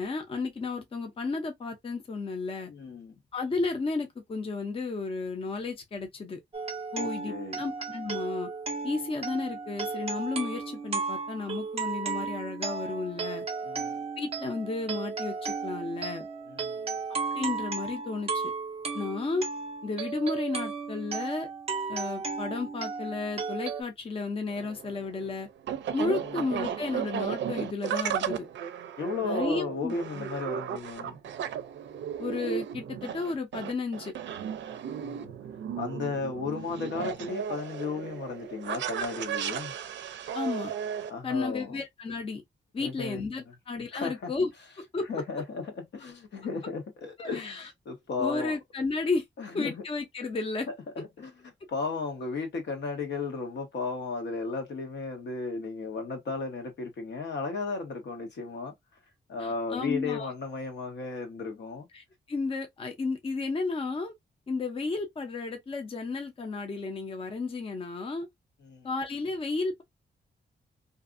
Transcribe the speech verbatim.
அன்னைக்கு நான் ஒருத்தவங்க பண்ணத பார்த்தேன்னு சொன்னேன்ல. ம். அதுலருந்து எனக்கு கொஞ்சம் வந்து ஒரு நாலேட்ஜ் கிடைச்சது. ஓ! இது ஓகே. இப்படிதான் பண்ணணுமா? ஈஸியா தானே இருக்கு. சரி நம்மளும் முயற்சி பண்ணி பார்த்தா நமக்கும் வந்து இந்த மாரி அழகா வரும்ல. ம். வீட்ல வந்து மாட்டி வச்சுக்கலாம்ல. ம். அப்படின்ற மாரி தோணுச்சு. நான் இந்த விடுமுறை நாட்கள்ல அ படம் பார்க்கல, தொலைக்காட்சியில வந்து நேரம் செலவிடல. முழுக்க முழுக்க என்னோட நாட்டம் இதுல தான் இருந்தது. எவ்ளோ நெறைய ஓவியம் இந்த மாரி வரைஞ்சீங்க? ஒரு கிட்டத்தட்ட ஒரு பதினைந்து அந்த ஒரு மாத காலத்திலேயே பதினைந்து ஓவியம் வரைஞ்சுட்டீங்களா? கண்ணாடிலயே? ஆமா. ஆஹா! கண்ண வெவ்வேறு கண்ணாடி. வீட்ல எந்த வெவ்வேறு கண்ணாடிலாம் இருக்கோ ஒரு பாவம். கண்ணாடி விட்டு வைக்கிறதில்ல. பாவம் உங்க வீட்டு கண்ணாடிகள் ரொம்ப பாவம். அதுல எல்லாத்துலயுமே வந்து நீங்க வண்ணத்தால நிரப்பியிருப்பீங்க. அழகா தான் இருந்திருக்கும் நிச்சயமா. ஆ வீடே ஆமா. வண்ணமயமாக இருந்திருக்கும். இந்த அ இந் இது என்னன்னா, இந்த வெயில் படுற இடத்துல ஜன்னல் கண்ணாடில நீங்க வரைஞ்சீங்கன்னா, ம். காலையில வெயில்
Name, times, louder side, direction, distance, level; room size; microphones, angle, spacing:
voice 1, 0.0-2.7 3.3-6.4 6.9-8.5 8.8-13.5 14.2-16.3 17.3-18.4 18.9-19.5 19.8-21.5 21.9-25.5 25.9-28.5 29.2-29.9 32.2-34.1 40.3-40.7 41.2-42.4 42.7-44.5 44.8-45.1 47.2-47.7 48.2-49.2 49.5-50.7 59.4-60.3 61.9-64.1 64.5-68.3 68.8-69.8, left 3 dB, 30° left, 0.6 m, -33 dB
voice 2, 2.7-3.1 6.9-7.6 13.6-14.1 16.5-17.0 26.2-26.3 29.0-31.1 34.9-35.3 35.8-39.7 41.1-41.8 42.8-43.2 43.9-44.3 45.1-48.6 49.4-49.7 50.7-58.7 59.3-61.9 68.6-68.9, left 4 dB, 75° left, 1.0 m, -35 dB
sound 1, 6.5-23.8, right 4 dB, 35° right, 0.6 m, -34 dB
sound 2, 24.5-41.1, right 9 dB, 85° right, 0.4 m, -35 dB
2.5 x 2.5 x 2.4 m
wide cardioid pair, 130°, 18 cm